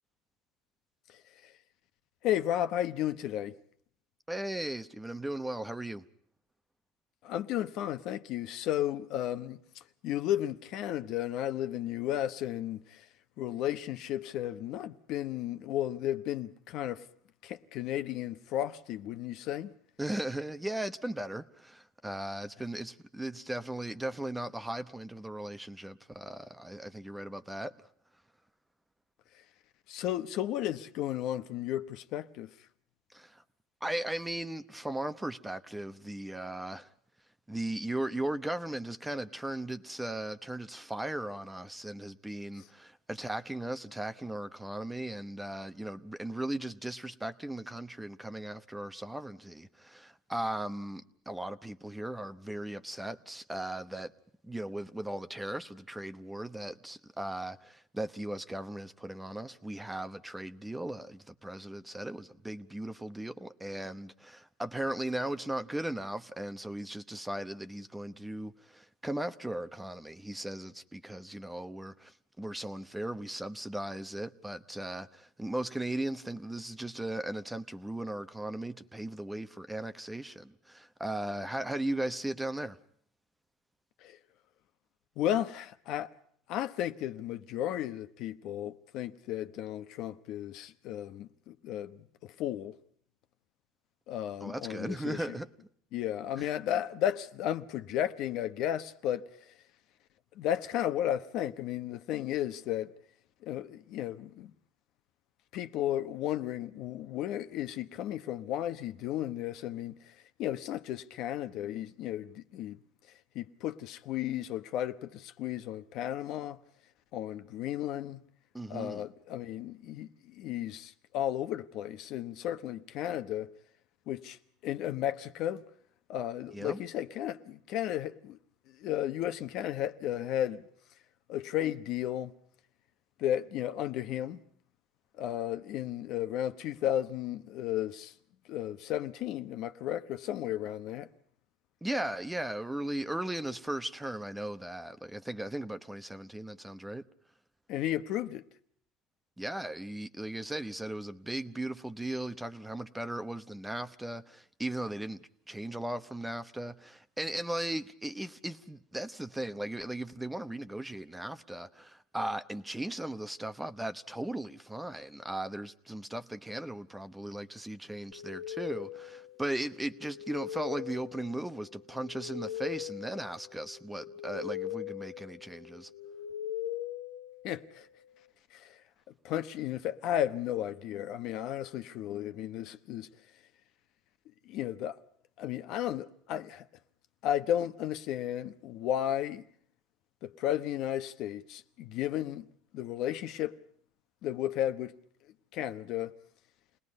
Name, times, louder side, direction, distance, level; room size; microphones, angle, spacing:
voice 1, 1.1-1.5 2.2-3.5 7.2-9.6 10.0-13.1 13.4-17.0 17.4-19.7 29.9-32.5 84.0-84.2 85.2-86.1 86.5-92.8 94.1-95.4 95.9-99.5 100.4-102.9 103.4-104.5 105.5-110.1 110.4-112.8 113.3-116.6 117.1-118.2 118.7-123.5 124.1-124.4 124.6-125.6 126.1-128.4 128.7-130.6 131.3-132.3 133.2-134.4 135.2-138.1 138.5-141.1 147.7-148.4 177.4-177.9 178.5-178.8 179.2-183.1 184.4-185.0 185.4-186.6 187.2-189.4 190.2-192.4 192.7-193.6 194.2-194.9 195.5-196.1, left 12 dB, 55° left, 1.1 m, -34 dB
voice 2, 4.3-6.0 20.0-27.7 33.1-33.4 33.8-36.9 37.5-54.1 54.4-82.8 94.4-95.5 96.4-96.5 118.5-119.1 126.5-126.8 141.8-147.0 149.4-155.2 155.5-175.9, right 1 dB, 5° right, 0.9 m, -37 dB
sound 1, 168.1-177.8, left 11 dB, 90° left, 1.8 m, -41 dB
29.5 x 20.0 x 5.4 m
cardioid pair, 135°, 0 cm